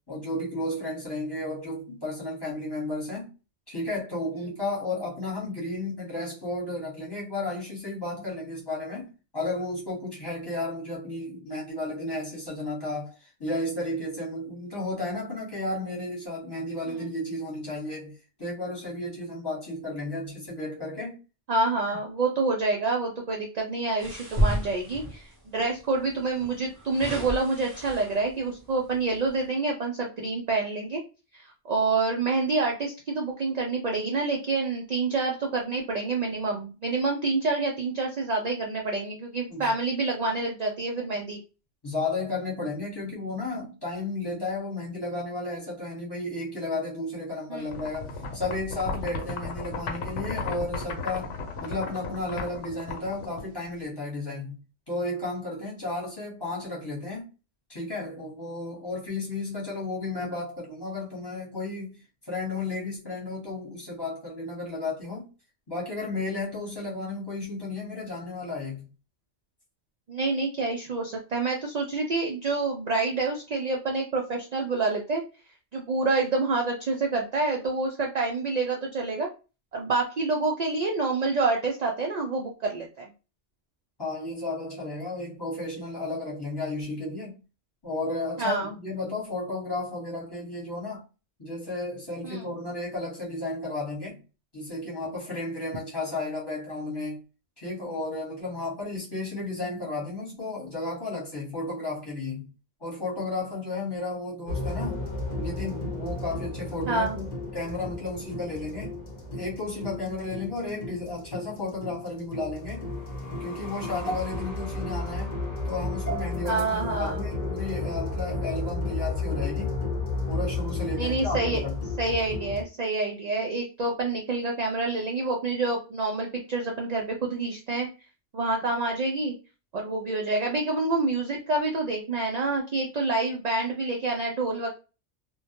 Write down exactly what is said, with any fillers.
और जो भी क्लोज फ्रेंड्स रहेंगे और जो पर्सनल फैमिली मेंबर्स हैं, ठीक है, तो उनका और अपना हम ग्रीन ड्रेस कोड रख लेंगे। एक बार आयुषी से भी बात कर लेंगे इस बारे में, अगर वो उसको कुछ है कि यार मुझे अपनी मेहंदी वाले दिन ऐसे सजना था, या इस तरीके से मतलब होता है ना अपना कि यार मेरे साथ मेहंदी वाले दिन ये चीज होनी चाहिए, तो एक बार उससे भी ये चीज हम बातचीत कर लेंगे अच्छे से बैठ करके। हाँ हाँ, वो तो हो जाएगा, वो तो कोई दिक्कत नहीं है, आयुषी तो मान जाएगी। ड्रेस कोड भी तुम्हें मुझे तुमने जो बोला मुझे अच्छा लग रहा है कि उसको अपन येलो दे देंगे, अपन सब ग्रीन पहन लेंगे। और मेहंदी आर्टिस्ट की तो बुकिंग करनी पड़ेगी ना, लेकिन तीन चार तो करने ही पड़ेंगे मिनिमम, मिनिमम तीन चार, या तीन चार से ज्यादा ही करने पड़ेंगे, क्योंकि फैमिली भी लगवाने लग जाती है फिर मेहंदी। ज्यादा ही करने पड़ेंगे क्योंकि वो ना टाइम लेता है वो मेहंदी लगाने वाला, ऐसा तो है नहीं भाई एक के लगा दे दूसरे का नंबर लग जाएगा। हम्म। सब एक साथ बैठते हैं मेहंदी लगवाने के लिए, और सबका मतलब अपना अपना अलग अलग डिजाइन होता है और काफी टाइम लेता है डिजाइन। तो एक काम करते हैं, चार से पांच रख लेते हैं, ठीक है। वो वो- और फीस वीस का चलो वो भी मैं बात कर लूंगा, अगर तुम्हें कोई फ्रेंड हो, लेडीज फ्रेंड हो तो उससे बात कर लेना अगर लगाती हो। बाकी अगर मेल है तो उससे लगवाने में कोई इशू तो नहीं है, मेरे जानने वाला है एक। नहीं नहीं, क्या इशू हो सकता है, मैं तो सोच रही थी जो ब्राइड है उसके लिए अपन एक प्रोफेशनल बुला लेते हैं, जो पूरा एकदम हाथ अच्छे से करता है, तो वो उसका टाइम भी लेगा तो चलेगा। और बाकी लोगों के लिए नॉर्मल जो आर्टिस्ट आते हैं ना वो बुक कर लेते हैं। हाँ ये ज्यादा अच्छा रहेगा, एक प्रोफेशनल अलग रख लेंगे आयुषी के लिए। और अच्छा हाँ। ये बताओ फोटोग्राफ वगैरह के लिए जो ना, जैसे सेल्फी हम्म। कॉर्नर एक अलग से डिजाइन करवा देंगे, जिससे कि वहां पर फ्रेम व्रेम अच्छा सा आएगा बैकग्राउंड में, ठीक। और मतलब वहां पर स्पेशली डिजाइन करवा देंगे उसको, जगह को अलग से फोटोग्राफ के लिए। और फोटोग्राफर जो है मेरा वो दोस्त है ना नितिन, वो काफी अच्छे फोटो है, हाँ। तो कैमरा मतलब उसी का ले लेंगे। एक तो उसी का कैमरा ले लेंगे और एक डिज- अच्छा सा फोटोग्राफर भी बुला लेंगे, क्योंकि वो शादी वाले दिन तो उसी ने आना है। तो हम उसको मेहंदी वाले हाँ दिन बाद हाँ। में पूरी अ, मतलब एल्बम तैयार सी हो जाएगी, पूरा शुरू से नहीं नहीं, लेकर सही आखिर है, तक। सही आइडिया है, सही आइडिया है। एक तो अपन निकल का कैमरा ले लेंगे, वो अपनी जो नॉर्मल पिक्चर्स अपन घर पे खुद खींचते हैं वहां काम आ जाएगी। और वो भी हो जाएगा। अभी अपन को म्यूजिक का भी तो देखना है ना, कि एक तो लाइव बैंड भी लेके आना है, ढोल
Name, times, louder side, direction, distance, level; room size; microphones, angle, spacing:
voice 1, 0.1-3.3 3.7-21.2 21.9-22.0 39.5-39.7 41.8-57.3 57.7-62.0 62.2-65.3 65.7-68.9 84.0-87.4 87.8-91.1 91.4-94.2 94.5-97.2 97.6-102.5 102.8-105.1 105.4-108.9 109.3-112.9 113.2-115.3 115.6-119.7 120.3-121.8, left 2 dB, 20° left, 1.0 m, -33 dB
voice 2, 21.5-31.0 31.3-41.4 47.5-47.7 70.1-75.2 75.7-79.3 79.7-83.1 88.4-88.7 92.2-92.4 106.9-107.2 116.5-117.2 121.0-121.6 122.0-127.9 128.3-129.3 129.7-134.7, right 3 dB, 70° right, 0.4 m, -27 dB
sound 1, 24.0-25.3 26.3-28.4 28.9-29.1, equal, 25° right, 0.6 m, -30 dB
sound 2, 47.7-53.8, left 3 dB, 85° left, 0.9 m, -35 dB
sound 3, 104.5-122.6, left 3 dB, 50° left, 0.6 m, -33 dB
2.2 x 2.1 x 2.8 m
omnidirectional pair, 1.2 m